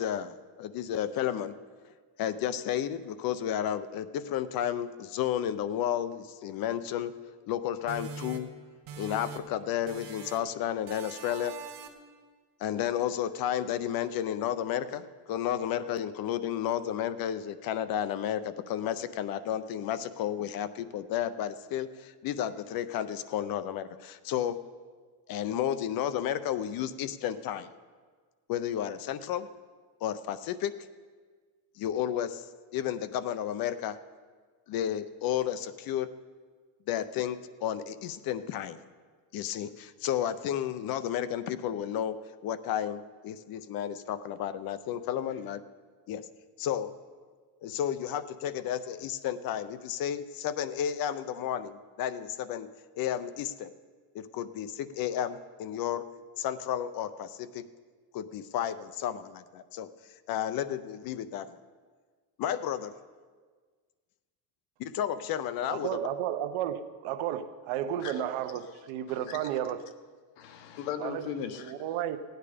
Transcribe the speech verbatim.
uh, this uh, Philemon has just said, because we are a, a different time zone in the world. He mentioned local time two in Africa there, within South Sudan and then Australia. And then also time that he mentioned in North America, because North America, including North America, is Canada and America, because Mexican, I don't think Mexico, we have people there, but still, these are the three countries called North America. So, and most in North America, we use Eastern time. Whether you are a Central or Pacific, you always, even the government of America, they all execute their things on Eastern time. You see, so I think North American people will know what time is this man is talking about, and I think Philemon, uh, yes. So, so you have to take it as Eastern time. If you say seven a m in the morning, that is seven a m Eastern. It could be six a m in your Central or Pacific, could be five and something like that. So uh, let it leave it that. My brother, you talk of Sherman, and I would. أقول أقول أقول هيقول بالنهار بس في بريطانيا بس. Let him finish.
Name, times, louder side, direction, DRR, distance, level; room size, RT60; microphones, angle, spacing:
voice 1, 0.0-1.5 2.2-7.1 7.5-8.5 9.0-11.5 12.6-24.6 25.3-27.7 28.5-29.5 30.0-30.7 31.8-32.5 32.7-34.0 34.7-36.1 36.9-38.8 39.3-42.2 42.4-45.6 46.1-46.2 46.6-46.9 47.6-52.7 53.0-53.7 54.1-56.1 56.4-57.6 58.1-59.9 60.3-61.6 62.4-62.9 64.8-66.0, left 10 dB, 45° left, 13 dB, 0.6 m, -32 dB
sound 1, 7.9-9.6 9.9-10.6 10.9-12.1, right 4 dB, 60° right, 1.3 m, -43 dB
voice 2, 65.7-69.8 71.0-71.2 71.6-72.2, right 11 dB, 80° right, 10 dB, 1.0 m, -32 dB
voice 3, 69.1-69.5 70.4-71.7, left 9 dB, 75° left, 8 dB, 1.1 m, -38 dB
16.0 x 9.1 x 5.0 m, 1.5 s
cardioid pair, 165°, 49 cm